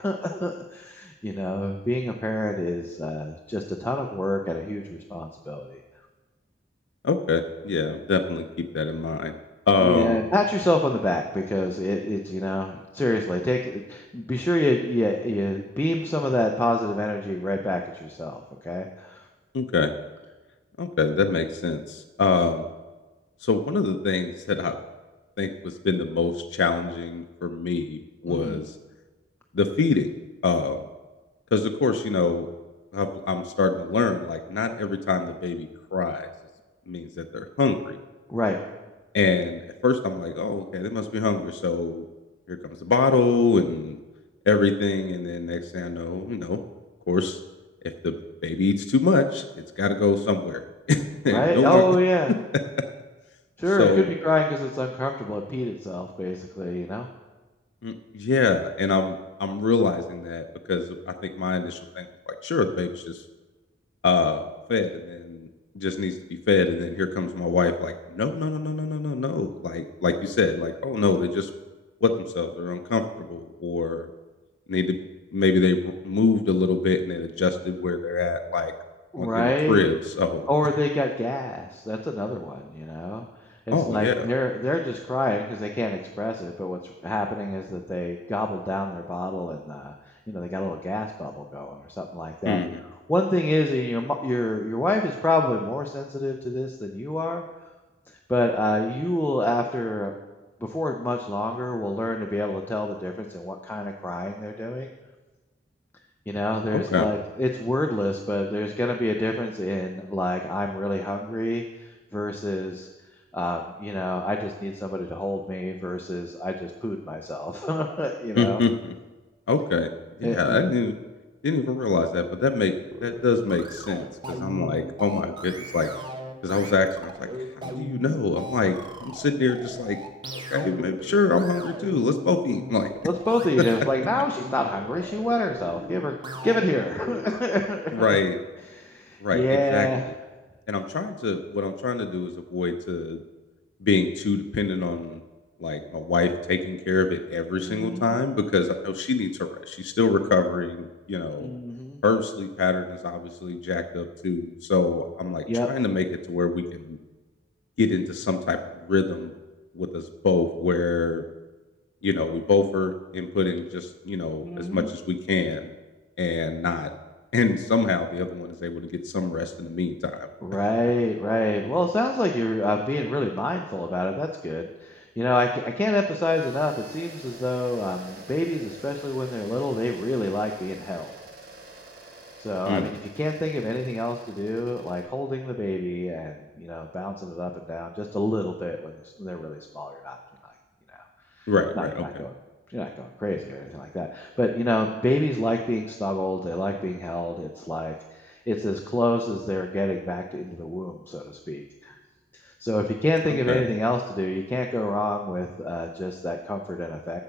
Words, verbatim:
You know, being a parent is uh, just a ton of work and a huge responsibility. Okay, yeah, definitely keep that in mind. Yeah, Um, pat yourself on the back because it, it's you know seriously take be sure you, you you beam some of that positive energy right back at yourself. Okay. okay, okay, that makes sense. Um, so one of the things that I think was been the most challenging for me Hmm. was the feeding. Because of course, you know, I'm I'm starting to learn like not every time the baby cries means that they're hungry. Right. And at first I'm like, "Oh, okay, they must be hungry." So here comes the bottle and everything, and then next thing I know, you know, of course, if the baby eats too much, it's got to go somewhere. And Right. no Oh longer. yeah. Sure. It could be So crying because it's uncomfortable. It peed itself, basically. You know. mm, yeah, and I'm I'm realizing that because I think my initial thing was like, sure, the baby's just uh fed and then just needs to be fed, and then here comes my wife like, no, no, no, no, no, no, no, no, like like you said, like, oh no, they just wet themselves, they're uncomfortable, or need to maybe they moved a little bit and then adjusted where they're at, like on, in the Right. crib. So Or they got gas. That's another one, you know? It's oh like yeah, they're they're just crying because they can't express it, but what's happening is that they gobbled down their bottle and, uh, you know, they got a little gas bubble going or something like that. hmm, One thing is that your mo your your wife is probably more sensitive to this than you are, but, uh, you will after before much longer, will learn to be able to tell the difference in what kinda crying they're doing. You know, there's okay, like it's wordless, but there's gonna be a difference in like I'm really hungry versus um, you know, I just need somebody to hold me versus I just pooed myself. You know? okay, It, yeah, I didn't didn't even realize that, but that make that does make sense because I'm like, oh my goodness, like, because I was asking, I was like, how do you know? I'm like, I'm sitting there just like, okay, maybe, sure, I'm hungry too. Let's both eat. Like, let's both eat it. It's like, no, she's not hungry. She wet herself. Give her, give it here. right, right, exactly. Yeah. And I'm trying to, what I'm trying to do is avoid to being too dependent on like my wife taking care of it every single Hmm. time because I know she needs her rest. She's still recovering, you know, Hmm. her sleep pattern is obviously jacked up too. So I'm like trying to Yep. make it to where we can get into some type of rhythm with us both where, you know, we both are inputting just, you know, as much as Hmm. we can and not, and somehow the other one is able to get some rest in the meantime. Right, right. Well, it sounds like you're uh, being really mindful about it. That's good. You know, I, ca- I can't emphasize enough. It seems as though um, babies, especially when they're little, they really like being held. So, I mean, if you Mm, can't think of anything else to do, like holding the baby and, you know, bouncing it up and down just a little bit when they're, s- they're really small, you're not, you're not, you know, right, not, right, you're not okay. going, you're not going crazy or anything like that. But, you know, babies like being snuggled. They like being held. It's like, it's as close as they're getting back to, into the womb, so to speak. So if you can't think of Okay. anything else to do, you can't go wrong with uh, just that comfort and affection.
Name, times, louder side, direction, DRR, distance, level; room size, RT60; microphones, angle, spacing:
voice 1, 0.0-5.8 9.8-19.3 28.3-28.6 38.3-38.6 51.3-52.3 53.6-57.1 79.1-79.9 80.5-92.6 93.1-97.4 98.3-100.1 100.6-104.9 106.3-112.9 113.3-118.6 120.2-120.6 133.0-136.1 136.4-138.2 138.7-140.0 147.6-148.2 151.4-152.0 155.5-155.7 164.4-164.9 170.4-181.2 182.4-188.9 189.2-190.2 190.9-191.0 191.4-192.3 192.7-202.0 202.3-207.2, left 1 dB, 10° left, 2 dB, 0.5 m, -27 dB
voice 2, 7.0-9.3 9.7-10.2 19.5-19.9 20.8-22.7 23.4-24.8 25.4-28.7 29.5-30.1 30.4-30.8 31.5-32.5 32.9-36.3 36.9-38.0 39.1-42.1 42.5-44.0 44.5-46.6 47.1-47.4 48.0-48.1 48.4-51.8 53.8-54.1 57.8-63.2 64.0-65.5 65.7-66.2 66.5-71.5 72.0-74.1 74.7-75.0 75.3-78.7 79.2-80.5 83.7-84.3 92.4-92.8 106.7-107.1 118.3-118.9 119.5-119.9 120.2-120.9 121.4-122.7 123.0-125.9 126.4-127.3 127.6-130.0 130.3-132.9 137.9-138.4 139.2-139.9 140.7-143.2 143.8-145.2 145.6-151.5 152.0-157.0 157.8-159.3 159.7-161.2 162.0-165.7 166.2-166.9 167.3-170.3 182.7-182.9 191.5-192.0 203.3-203.6, left 4 dB, 85° left, 6 dB, 0.5 m, -25 dB
sound 1, 122.9-137.4, equal, 25° right, 0.8 m, -37 dB
sound 2, 176.2-185.0, right 1 dB, 55° right, 1.6 m, -46 dB
8.4 x 6.8 x 6.9 m, 1.2 s
head